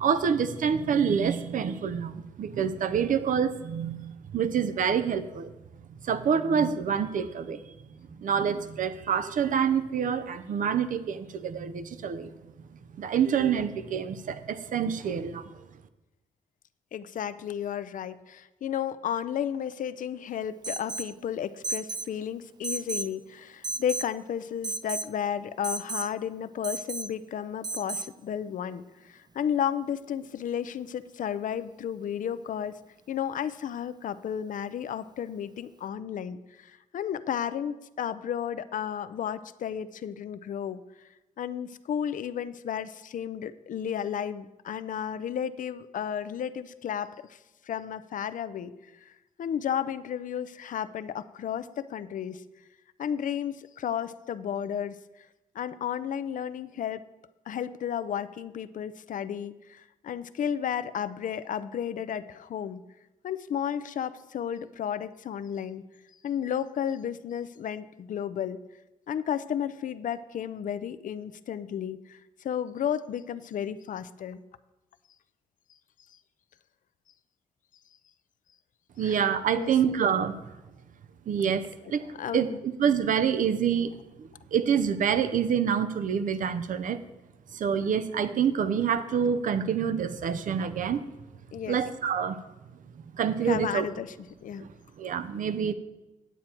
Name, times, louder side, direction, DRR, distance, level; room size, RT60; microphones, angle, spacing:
voice 1, 0.0-5.5 6.0-7.6 8.2-12.3 13.0-15.4 79.0-80.4 81.3-82.1 82.3-87.0 87.5-91.0 91.7-92.4 93.1-93.9 94.6-94.7 95.0-95.7, right 7 dB, 65° right, 12 dB, 0.7 m, -27 dB
voice 2, 16.9-32.7 33.1-40.8 41.4-47.4 47.7-48.7 49.0-49.1 49.4-52.4 53.0-55.0 55.5-57.0 57.5-62.8 63.2-65.8 66.2-68.6 69.1-72.2 72.4-74.4 79.0-79.2 79.5-79.7 82.2-82.6 91.5-91.8 93.4-94.1 94.4-94.6, left 9 dB, 65° left, 13 dB, 0.5 m, -33 dB
Alarm, 20.6-21.1 21.6-22.1 22.6-23.1 23.6-24.1 24.6-25.1 25.6-26.1 26.6-27.1 27.6-28.1, right 2 dB, 30° right, 0.5 m, -33 dB
9.2 x 8.5 x 4.4 m, 1.0 s
cardioid pair, 65°, 15 cm